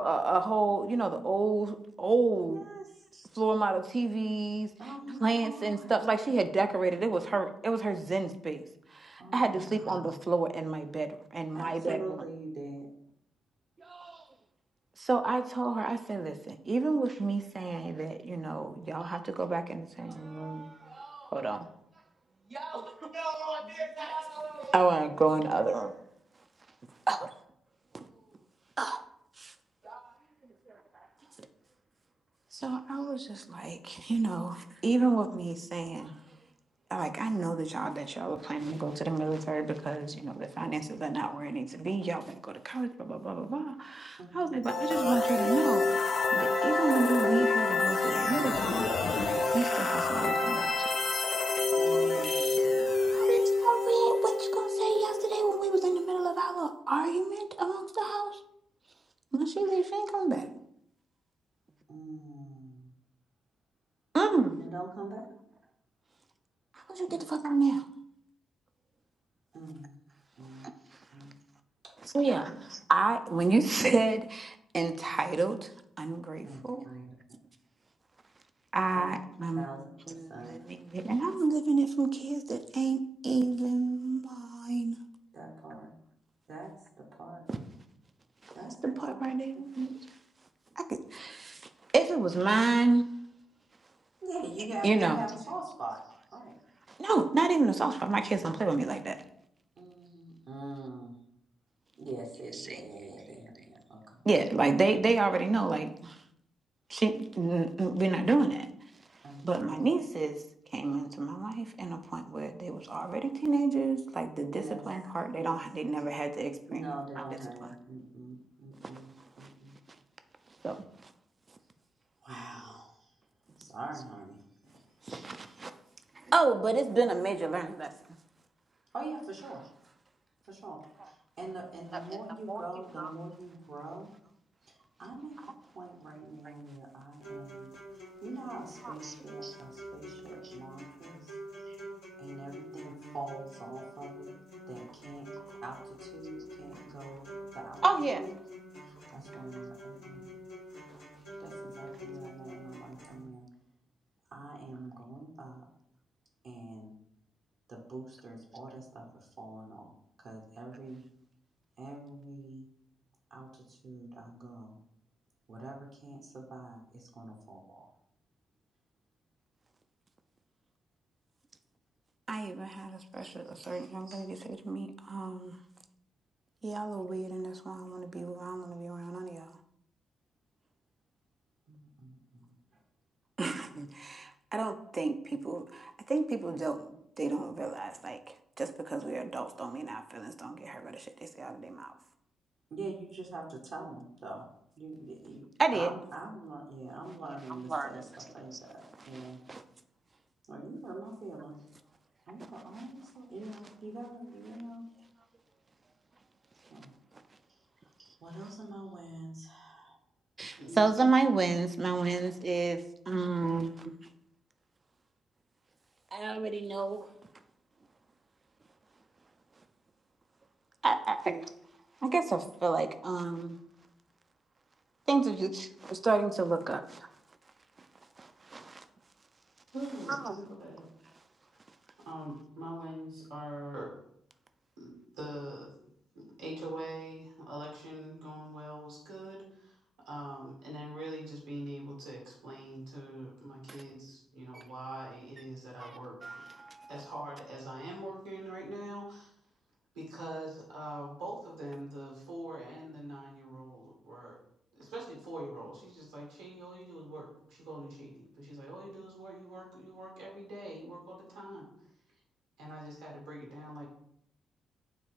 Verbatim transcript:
a, a whole, you know, the old, old yes. floor model T Vs, oh, plants and stuff. Like she had decorated. It was her, it was her zen space. Oh, I had to sleep on the floor in my bedroom, in my bedroom. Did. So I told her, I said, listen, even with me saying that, you know, y'all have to go back in the same room. Hold on. I want to go in the other room. Oh. Oh. So I was just like, you know, even with me saying, like, I know that y'all that y'all were planning to go to the military because, you know, the finances are not where it needs to be. Y'all want to go to college, blah, blah, blah, blah, blah. I was like, but I just want you to know that even when you leave here to go to the military, you still have something to come back to. Bitch, I read what you gonna say yesterday when we was in the middle of our little argument amongst the house. When she leaves, she ain't come back. Mm. And don't come back? How would you get the fuck out now? Mm. Mm. So yeah, I when you said entitled, ungrateful, I um, and I'm living it from kids that ain't even mine. That part. That's the part. That's the part right there. I could, if it was mine, yeah, you, got, you know, have a soft spot. Right. No, not even a soft spot. My kids don't play with me like that. Mm. Yes, yes, yes. Yeah, like they, they already know, like, she, we're not doing that. But my nieces came into my life in a point where they was already teenagers. Like the discipline yes. part, they don't, they never had to experience no, my discipline. Mm-mm, mm-mm. So, wow, sorry, honey. Oh, but it's been a major learning lesson. Oh yeah, for sure, for sure. And the and the more you grow, the more you grow. I'm at the point right now where I am, you know how a spaceship, a spaceship launches and everything falls off of it that can't, altitude can't go the altitude. Oh yeah. That's what I'm saying. That's exactly what I want in my life. I mean, I am going up and the boosters, all that stuff is falling off because every, every altitude I go, whatever can't survive, it's going to fall off. I even had a special, a certain young lady say to me, um, yeah, y'all a little weird and that's why I want to be, I don't want to be around none of y'all. Mm-hmm. I don't think people, I think people don't, they don't realize, like, just because we're adults don't mean our feelings don't get hurt by the shit they say out of their mouth. Yeah, you just have to tell them, though. You, you, I did. I'm, I'm, yeah, I'm learning I'm learning stuff like that. Yeah. Well, you hurt my feelings. I'm honestly, you know, you gotta, you know. Well, those are my wins. So those are my wins. My wins is, um, I already know. I, I, I guess I feel like, um, things are just starting to look up. Um, my wins are the H O A election going well was good. Um, and then really just being able to explain to my kids, you know, why it is that I work as hard as I am working right now. Because uh, both of them, the four and the nine-year-old, were, especially the four-year-old, she's just like, Shady, all you do is work. She called me Shady. But she's like, all you do is work. You work You work every day. You work all the time. And I just had to break it down like,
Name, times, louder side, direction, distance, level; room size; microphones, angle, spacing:
voice 1, 0.0-2.7 3.3-8.6 8.9-12.2 13.8-14.2 15.0-21.7 22.5-25.9 27.1-27.3 27.9-28.0 28.8-29.0 29.4-29.5 29.8-30.1 30.7-30.8 32.5-36.1 36.9-45.9 46.3-48.9 49.5-51.1 53.1-58.4 59.3-60.5 64.1-64.6 66.9-67.9 72.0-75.7 76.0-76.9 78.7-85.0 87.5-87.6 88.4-88.5 88.8-89.9 90.8-91.6 91.9-93.1 94.8-95.3 97.0-99.2 102.5-102.8 104.3-106.2 106.9-108.7 109.4-110.4 110.7-116.9 117.2-117.4 119.4-119.5 120.6-120.8 123.9-124.0 125.1-125.7 126.3-127.9 132.5-132.6 133.0-133.1 138.8-139.1 139.4-139.6 140.4-140.5 147.8-148.3 172.3-175.5 176.6-179.6 183.4-186.9 187.2-188.2 188.6-191.9 195.6-195.9 197.5-197.9 198.5-198.6 199.1-199.6 210.4-212.8 213.1-214.0 216.1-217.1 220.8-221.5 222.0-223.6 225.1-227.1 228.2-228.8 229.8-230.3 243.7-243.8 245.8-247.0, right 3 dB, 40° right, 0.5 m, -30 dB
voice 2, 2.5-3.0 4.8-5.9 9.2-10.2 11.5-12.9 44.2-44.8 51.8-52.7 61.9-62.9 64.6-65.3 67.1-67.2 69.5-70.0 70.4-70.7 71.1-71.3 71.8-71.9 72.4-72.6 76.4-77.1 78.9-79.1 79.6-80.6 85.3-85.9 86.5-86.7 87.1-87.5 88.5-88.7 89.1-89.2 94.2-96.5 99.8-101.1 102.0-104.2 109.2-109.8 114.5-114.8 115.3-115.6 116.7-119.8 122.2-123.1 123.6-124.4 128.9-129.6 130.5-130.8 131.0-134.1 134.6-135.4 135.7-141.4 142.2-144.3 144.7-145.3 145.6-147.8 148.1-148.3 148.8-150.3 151.4-153.5 154.3-155.6 156.4-157.0 157.7-159.9 160.2-161.0 161.8-162.6 163.3-164.8 165.5-167.9 181.7-182.5 187.9-188.0 192.7-194.4 194.8-199.4 200.5-201.6 202.3-204.8 206.7-206.9 208.2-210.0, right 2 dB, 60° right, 0.8 m, -44 dB
sound 1, 44.6-56.5, left 3 dB, 60° left, 0.5 m, -28 dB
voice 3, 124.6-125.1 141.7-141.8 173.1-173.3 173.6-174.2 210.6-210.9 229.7-230.9 232.0-233.9 234.8-235.7 236.1-239.8 240.0-246.4 246.9-249.3 249.9-254.4 254.7-261.7 262.6-263.9, right 1 dB, 85° right, 1.3 m, -44 dB
sound 2, 137.2-153.2, equal, 90° left, 1.5 m, -47 dB
6.5 x 2.3 x 3.5 m
hypercardioid pair, 40°, 0 cm